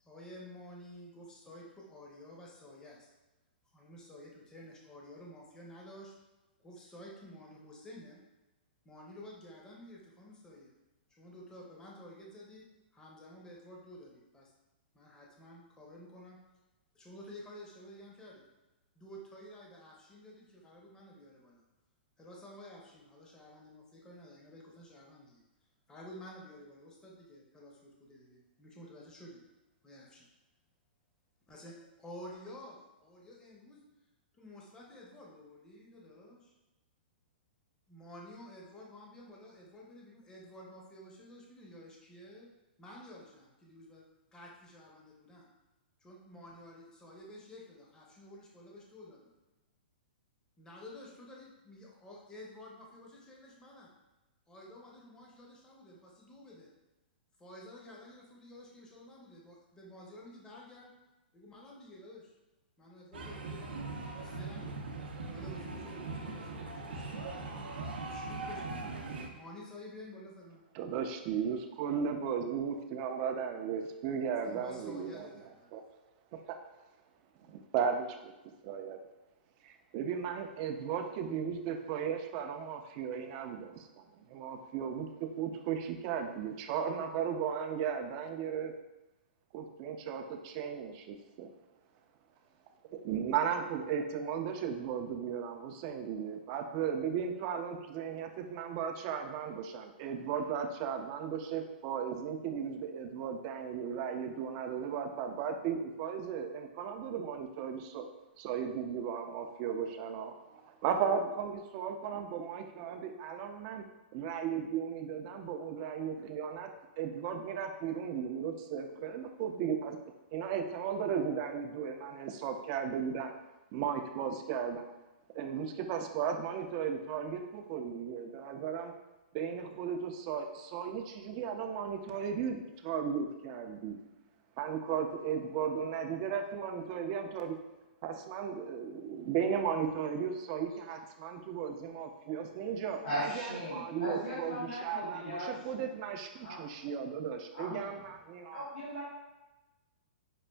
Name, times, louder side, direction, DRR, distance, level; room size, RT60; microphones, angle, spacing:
voice 1, 0.0-3.1 3.7-6.1 6.6-8.2 8.8-10.7 11.2-14.5 14.9-16.4 16.9-18.4 18.9-21.6 22.2-25.4 25.9-29.4 29.8-30.3 31.5-33.8 34.3-36.5 37.9-42.5 42.8-44.0 44.3-45.5 46.0-49.2 50.6-53.9 54.5-56.7 57.4-60.9 61.3-62.3 62.8-64.8 65.3-67.3 68.1-68.8 69.3-70.6 74.3-75.7, left 1 dB, 15° left, -3 dB, 0.6 m, -51 dB
sound 1, 63.1-69.3, right 3 dB, 90° right, 0.5 m, -40 dB
voice 2, 70.7-75.3 75.7-75.8 76.3-76.6 77.4-78.3 78.6-79.0 79.6-88.7 89.5-91.5 92.9-108.1 108.4-113.9 114.1-116.7 117.0-120.0 120.3-123.3 123.7-124.8 125.3-128.9 129.3-134.0 134.6-137.6 138.0-148.6, right 7 dB, 40° right, 5 dB, 0.4 m, -36 dB
voice 3, 143.0-145.8 146.4-146.6 147.5-147.9 148.5-149.0, equal, 85° left, -10 dB, 1.2 m, -38 dB
5.2 x 2.4 x 2.2 m, 1.1 s
hypercardioid pair, 135°, 6 cm